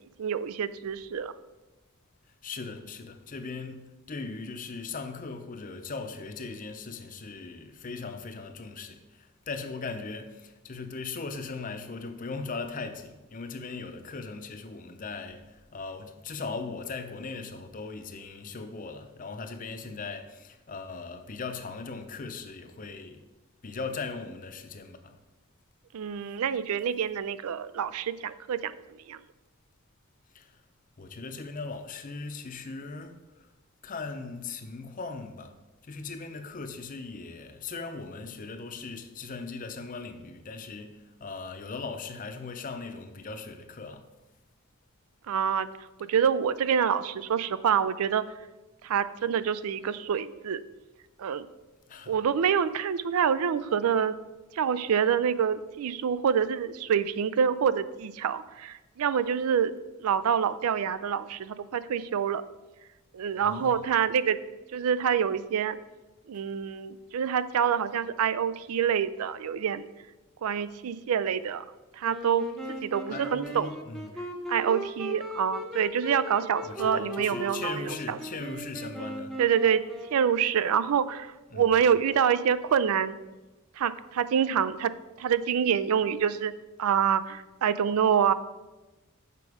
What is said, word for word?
已经有一些知识了。是的，是的，这边对于就是上课或者教学这一件事情是非常非常的重视，但是我感觉就是对硕士生来说就不用抓得太紧，因为这边有的课程其实我们在呃至少我在国内的时候都已经修过了，然后他这边现在呃比较长的这种课时也会比较占用我们的时间吧。嗯，那你觉得那边的那个老师讲课讲怎么样？我觉得这边的老师其实看情况吧，就是这边的课其实也虽然我们学的都是计算机的相关领域，但是呃有的老师还是会上那种比较水的课啊。啊，我觉得我这边的老师，说实话，我觉得他真的就是一个水字，嗯，我都没有看出他有任何的教学的那个技术或者是水平跟或者技巧，要么就是老到老掉牙的老师，他都快退休了，嗯，然后他那个就是他有一些，嗯，就是他教的好像是 I O T 类的，有一点关于器械类的，他都自己都不是很懂。I O T 啊，对，就是要搞小车，你们有没有那种小车？嵌入式相关的。对对对，嵌入式。然后我们有遇到一些困难，他他经常他他的经典用语就是啊 ，I don't know 啊。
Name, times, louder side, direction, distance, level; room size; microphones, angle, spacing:
voice 1, 0.2-1.3 25.9-28.7 29.1-29.2 45.3-45.7 46.0-48.2 48.8-50.6 51.2-51.5 52.1-54.2 54.5-59.7 60.0-62.4 63.1-64.4 64.7-65.8 66.3-69.8 70.4-71.6 71.9-73.7 74.5-78.2 79.4-79.8 80.1-83.2 83.8-84.9 85.2-86.5 86.8-88.3, right 8 dB, 80° right, 0.4 m, -26 dB
voice 2, 2.4-23.3 23.6-25.2 30.3-30.6 31.0-33.5 33.8-35.6 35.8-44.1 51.9-52.2 63.4-63.9 73.1-74.2 76.6-79.4 81.5-81.7, left 4 dB, 35° left, 0.6 m, -39 dB
Wind instrument woodwind instrument, 72.0-80.8, right 1 dB, ahead, 0.7 m, -38 dB
6.8 x 5.1 x 4.8 m
head